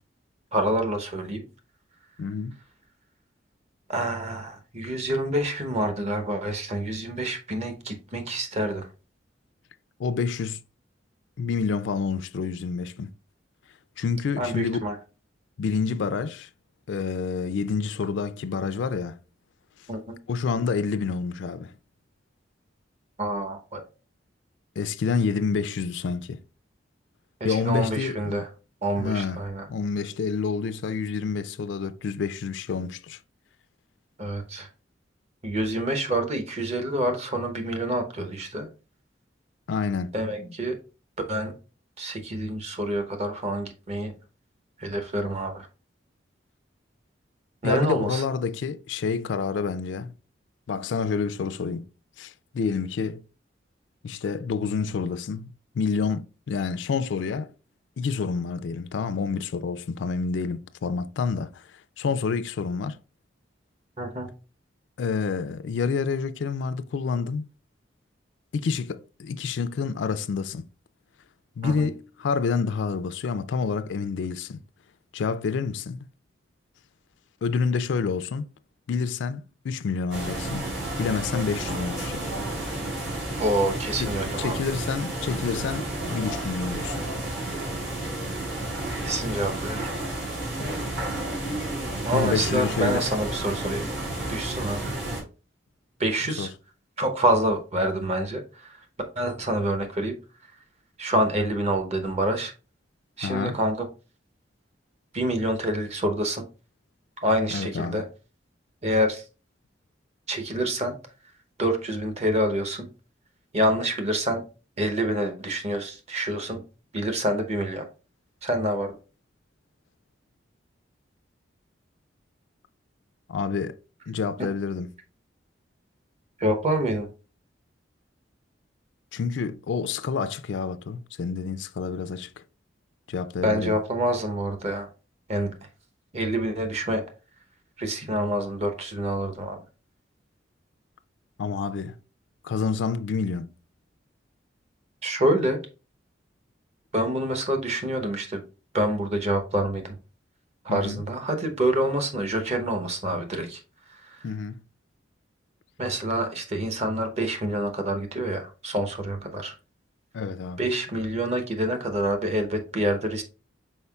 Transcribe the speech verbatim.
Paralarla söyleyeyim. Hı hı. Aa, yüz yirmi beş bin vardı galiba eskiden. yüz yirmi beş bine gitmek isterdim. O beş yüz bir milyon falan olmuştur o yüz yirmi beş bin. Çünkü Ha, büyük şimdi bu ihtimal. birinci baraj, e, yedinci sorudaki baraj var ya, Hı hı. o şu anda elli bin olmuş abi. Aa, bak, Eskiden yedi bin beş yüzdü sanki. Ve eskiden on on beş beşte binde. on beşte ha, aynen. on beşte elli olduysa yüz yirmi beşse o da dört yüz beş yüz bir şey olmuştur. Evet. yüz yirmi beş vardı, iki yüz elli vardı. Sonra bir milyona atlıyordu işte. Aynen. Demek ki ben sekizinci soruya kadar falan gitmeyi hedeflerim abi. Ya Neden bir de olmasın? oralardaki şey kararı bence. Bak sana şöyle bir soru sorayım. Diyelim ki işte dokuzuncu sorudasın. Milyon yani son soruya iki sorun var diyelim. Tamam mı? on bir soru olsun, tam emin değilim formattan da. Son soru iki sorun var. Hı hı. Ee, yarı yarıya jokerin vardı, kullandın. İki şık, iki şıkkın arasındasın. Hı hı. Biri harbiden daha ağır basıyor ama tam olarak emin değilsin. Cevap verir misin? Ödülün de şöyle olsun. Bilirsen üç milyon alacaksın. Bilemezsen beş yüz bin olacak. O kesin Çek- veririm abi. Çekilirsen, çekilirsen bir buçuk milyon alıyorsun. Kesin cevap veririm. Ama Bir beş yüze mesela ben de şöyle sana bir soru sorayım. Düşsün abi. sor. beş yüz çok fazla verdim bence. Ben sana bir örnek vereyim. Şu an elli bin oldu dedim baraj. Şimdi Aha. kanka bir milyon T L'lik sorudasın. Aynı Evet abi. şekilde. Eğer çekilirsen dört yüz bin T L alıyorsun. Yanlış bilirsen elli bine düşünüyorsun, düşüyorsun. Bilirsen de bir milyon. Sen ne yapardın? Abi cevaplayabilirdim. Cevaplar mıydın? Çünkü o skala açık ya Batu. Senin dediğin skala biraz açık. Ben Cevaplayabilirdim. cevaplamazdım bu arada ya. Yani elli bine düşme riskini almazdım. dört yüz bin alırdım abi. Ama abi kazanırsam bir milyon. Şöyle, ben bunu mesela düşünüyordum işte. Ben burada cevaplar mıydım Hı hı. tarzında. Hadi böyle olmasın da Joker'in olmasın abi direkt. Hı hı. Mesela işte insanlar beş milyona kadar gidiyor ya son soruya kadar. Evet abi. beş milyona gidene kadar abi elbet bir yerde risk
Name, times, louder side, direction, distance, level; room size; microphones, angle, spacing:
voice 1, 0.5-1.4 3.9-8.9 14.4-14.9 19.9-20.2 23.2-23.8 27.4-28.5 28.8-29.7 34.2-34.7 35.4-38.7 40.1-40.7 41.3-41.5 42.0-44.1 44.8-45.7 47.6-48.2 64.0-64.3 71.6-71.9 83.4-84.6 89.0-89.9 92.0-93.9 94.3-95.0 96.0-96.5 97.0-98.8 99.2-100.2 101.0-102.5 103.2-103.9 105.1-106.4 107.2-108.0 108.8-109.2 110.3-110.9 111.6-112.9 113.5-114.4 114.8-116.6 116.9-117.9 118.4-119.0 126.4-127.1 133.4-134.9 135.3-135.5 136.1-137.0 137.8-139.6 145.0-145.6 146.9-148.4 148.7-150.0 150.6-153.6 154.1-154.2 155.8-159.5 160.6-163.2, right 1 dB, 35° right, 0.8 m, -27 dB
voice 2, 2.2-2.5 10.0-10.6 11.4-13.1 14.0-14.8 15.6-16.5 16.9-19.2 20.3-21.7 24.8-26.4 27.4-28.4 29.0-29.4 29.7-33.2 39.7-40.1 47.6-50.1 50.7-51.9 52.2-53.2 54.0-57.5 58.0-61.6 62.0-63.0 65.0-67.4 68.5-70.7 71.6-74.6 75.1-76.1 77.4-78.5 78.9-80.7 81.0-82.3 84.0-84.1 84.4-87.0 92.1-93.1 96.4-96.5 103.2-103.6 107.5-108.1 123.3-123.8 124.1-124.9 129.1-132.3 133.1-133.8 141.4-142.0 142.4-143.5 150.7-151.0 154.2-154.6 160.1-160.6, left 5 dB, 75° left, 0.4 m, -28 dB
sound 1, 80.1-95.2, right 1 dB, 75° right, 2.9 m, -31 dB
5.4 x 4.3 x 2.3 m
head